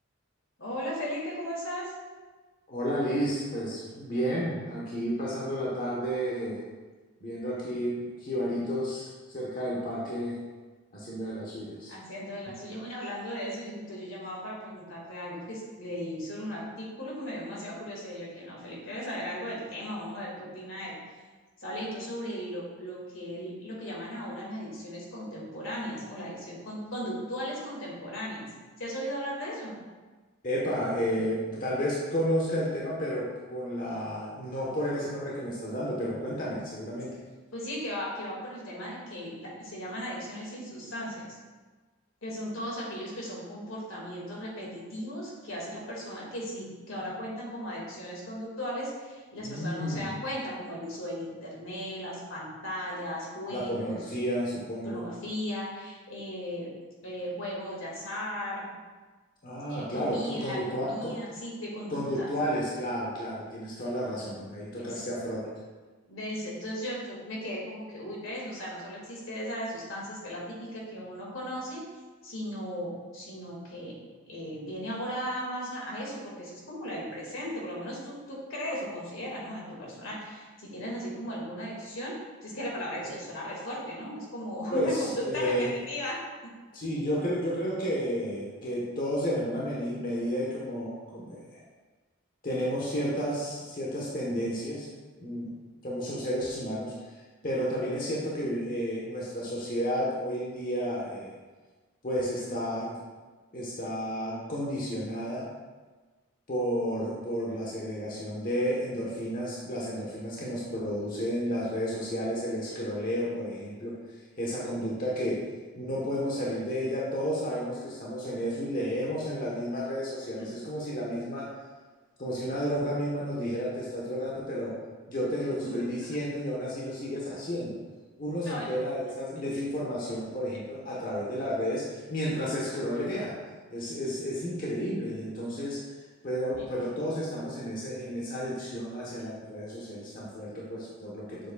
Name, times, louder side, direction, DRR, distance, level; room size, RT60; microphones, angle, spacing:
voice 1, 0.6-1.9 11.9-21.2 21.6-28.5 28.8-29.8 37.5-41.4 42.2-54.2 54.8-56.7 57.0-58.7 59.7-62.3 64.8-65.1 66.1-71.8 72.2-73.9 74.3-82.2 82.4-86.5 112.7-112.8 120.4-120.6 125.6-126.2 128.4-128.7 129.5-129.6 132.4-132.7 136.6-136.7, equal, 80° left, -4 dB, 2.1 m, -37 dB
voice 2, 2.7-6.6 7.2-10.4 10.9-11.9 30.4-37.1 49.4-50.1 53.5-55.1 59.4-61.2 61.9-65.4 84.7-85.7 86.7-91.6 92.4-94.9 95.2-95.5 95.8-96.9 97.4-101.4 102.0-103.0 103.5-105.5 106.5-113.9 114.4-115.4 115.8-121.5 122.2-124.7 125.1-127.7 128.2-133.3 133.7-135.8 136.2-141.5, equal, 40° left, -5 dB, 1.2 m, -32 dB
7.5 x 7.1 x 2.4 m, 1.3 s
head